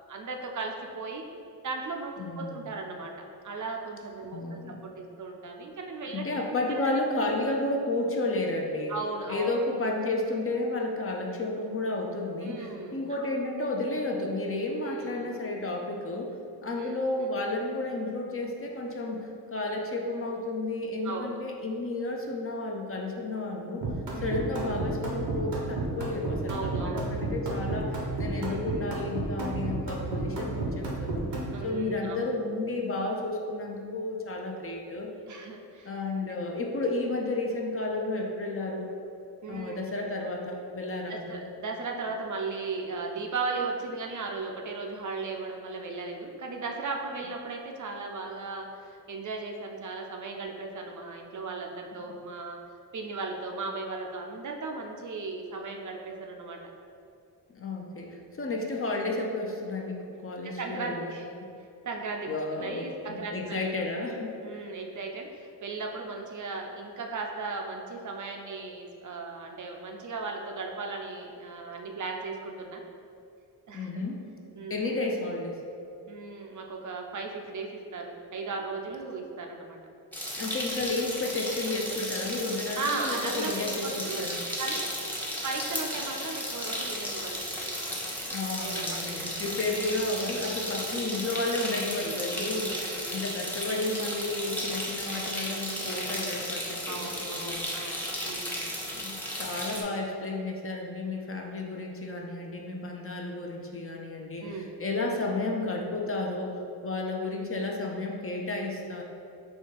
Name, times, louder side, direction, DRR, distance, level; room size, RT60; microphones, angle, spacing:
voice 1, 0.1-1.2 1.6-6.2 6.7-6.9 8.9-9.5 12.4-13.3 14.8-15.4 16.7-17.3 21.0-21.3 24.1-24.8 26.5-27.1 28.3-29.0 31.5-32.3 35.3-35.9 36.2-36.4 39.4-39.9 41.1-52.6 52.9-56.6 58.0-58.3 60.4-61.3 61.9-63.7 64.4-72.8 73.7-74.0 74.5-74.8 76.1-79.8 82.8-84.3 84.6-84.9 85.4-88.0 88.6-89.4 90.8-91.1 92.3-93.2 96.9-98.7 104.4-104.8, right 3 dB, 50° right, 2 dB, 0.5 m, -37 dB
voice 2, 2.2-2.6 4.3-4.8 6.1-8.9 9.3-16.3 16.6-23.8 24.2-31.2 31.6-35.1 35.9-38.9 39.5-41.4 51.9-52.0 57.5-61.2 62.3-64.7 73.7-74.2 74.7-75.6 80.4-84.4 88.3-92.7 93.1-97.7 98.9-106.5 106.8-109.0, left 2 dB, 35° left, 0 dB, 0.6 m, -32 dB
sound 1, 23.8-31.5, right 3 dB, 85° right, 0.9 m, -32 dB
sound 2, 80.1-99.8, equal, 5° left, 0.9 m, -34 dB
4.3 x 2.3 x 4.6 m, 2.6 s
cardioid pair, 65°, 41 cm